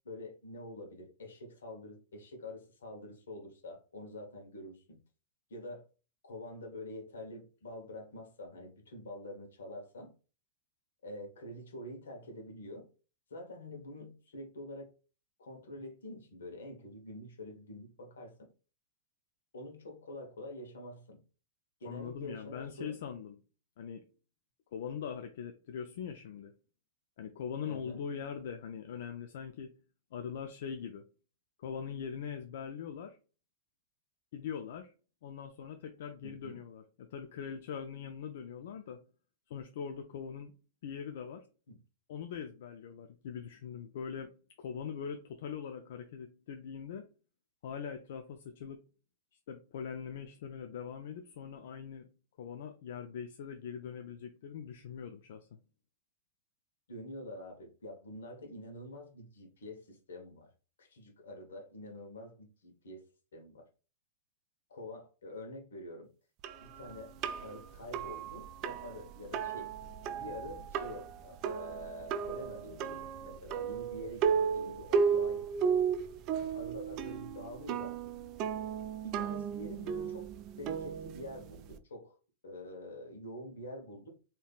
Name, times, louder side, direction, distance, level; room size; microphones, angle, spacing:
voice 1, 0.0-5.0 5.5-5.8 6.2-10.1 11.0-12.9 13.3-14.9 15.4-18.5 19.5-21.2 21.8-22.9 27.7-28.0 36.2-36.6 41.7-41.8 56.9-60.5 60.8-63.7 64.7-66.1 66.6-67.1 67.4-69.7 70.1-74.3 74.5-75.8 76.5-78.0 79.0-80.3 80.5-82.2 82.4-84.1, left 1 dB, 90° left, 1.1 m, -46 dB
voice 2, 21.8-23.4 23.8-24.0 24.7-26.5 27.2-29.8 30.1-31.1 31.6-33.2 34.3-34.9 35.2-39.0 39.5-40.5 40.8-41.4 42.1-44.3 44.6-47.0 47.6-48.8 49.5-52.1 52.4-55.6, left 7 dB, 70° left, 0.4 m, -42 dB
sound 1, 66.4-81.8, right 6 dB, 40° right, 0.3 m, -35 dB
3.4 x 2.8 x 2.3 m
hypercardioid pair, 125°, 0 cm